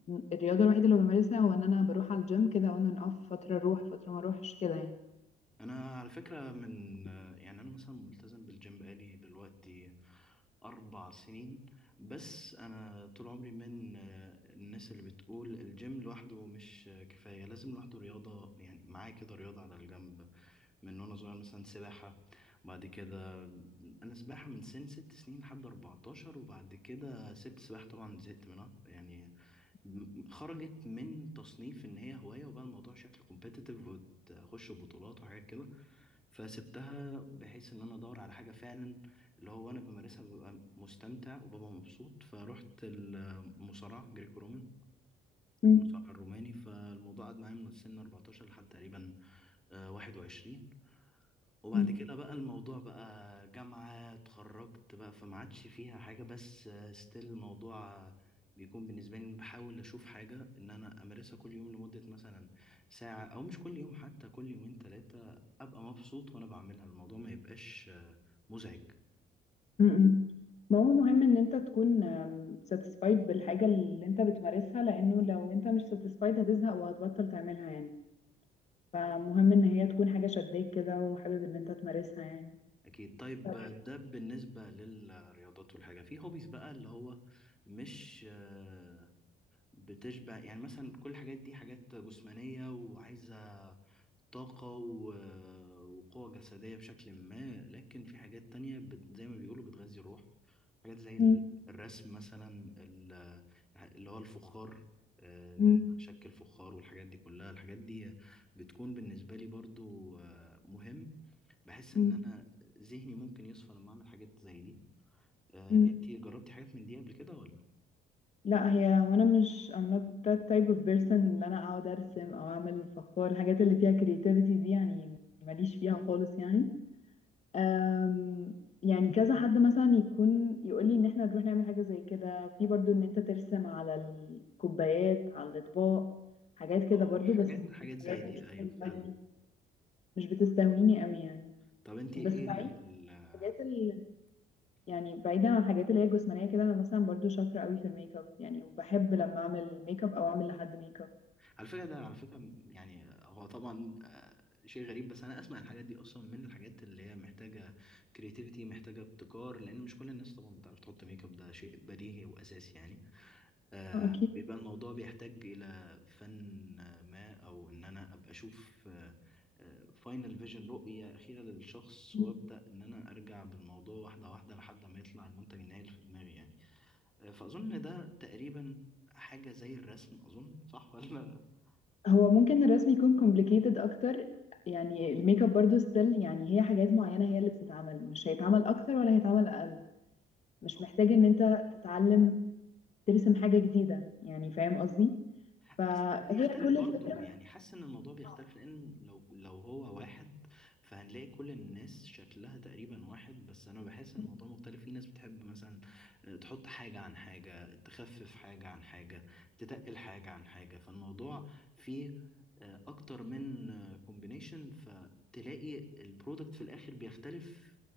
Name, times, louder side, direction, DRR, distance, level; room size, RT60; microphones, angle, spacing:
voice 1, 0.1-5.0 45.6-45.8 51.7-51.9 69.8-70.3 70.7-77.9 78.9-82.5 83.4-83.5 101.2-101.4 105.6-105.8 111.9-112.2 115.7-116.0 118.4-126.7 127.5-128.5 128.8-136.1 136.6-137.5 138.0-139.1 140.2-141.5 142.2-142.7 143.4-144.0 144.9-151.1 163.9-164.2 172.1-172.3 182.0-184.3 184.7-189.8 190.6-192.4 193.1-195.2 195.8-197.2 198.3-198.4, left 6 dB, 40° left, 8 dB, 2.8 m, -29 dB
voice 2, 5.6-44.7 45.7-51.2 51.6-58.1 58.6-68.2 68.5-68.9 82.8-89.1 89.7-94.0 94.3-101.4 101.7-104.8 105.2-105.8 106.2-111.1 111.6-114.8 115.1-115.3 115.5-117.6 136.9-139.1 141.8-143.5 151.4-154.4 154.6-178.8 179.1-181.4 190.8-190.9 195.6-212.1 212.6-217.7, left 1 dB, 5° left, 5 dB, 5.6 m, -48 dB
24.5 x 24.0 x 9.2 m, 0.82 s
cardioid pair, 110°, 17 cm